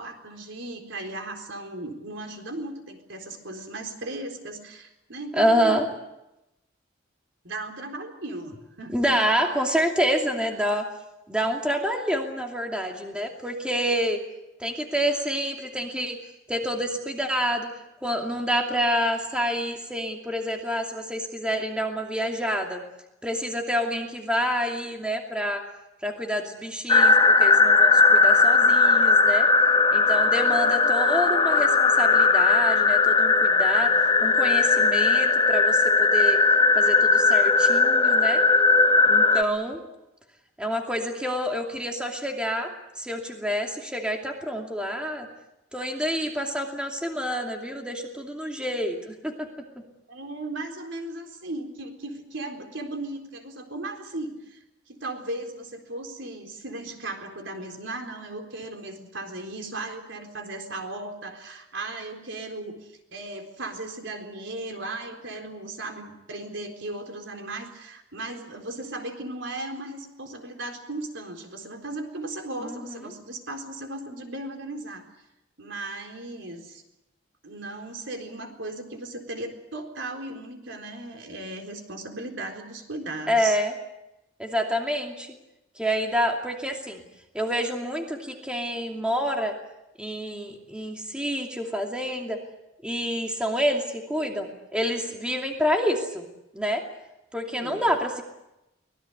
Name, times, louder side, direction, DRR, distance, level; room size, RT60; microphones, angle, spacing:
voice 1, 0.0-5.8 7.4-9.0 30.4-30.6 50.1-54.6 54.9-75.1 75.6-76.8 77.4-83.6 97.5-97.8, right 2 dB, 70° right, 4 dB, 4.1 m, -36 dB
voice 2, 5.3-5.9 8.9-10.9 11.3-14.2 14.6-16.2 16.5-17.7 18.0-22.8 23.2-25.6 26.0-29.5 29.9-36.4 36.7-38.4 39.1-39.8 40.6-45.3 45.7-49.5 72.6-73.1 83.3-83.7 84.4-85.3 85.8-87.0 87.3-89.5 90.0-92.4 92.8-96.3 96.5-96.8 97.3-98.2, equal, 5° right, 1 dB, 2.6 m, -27 dB
sound 1, 26.9-39.4, left 3 dB, 25° left, 1.0 m, -18 dB
24.5 x 20.0 x 8.1 m, 0.90 s
head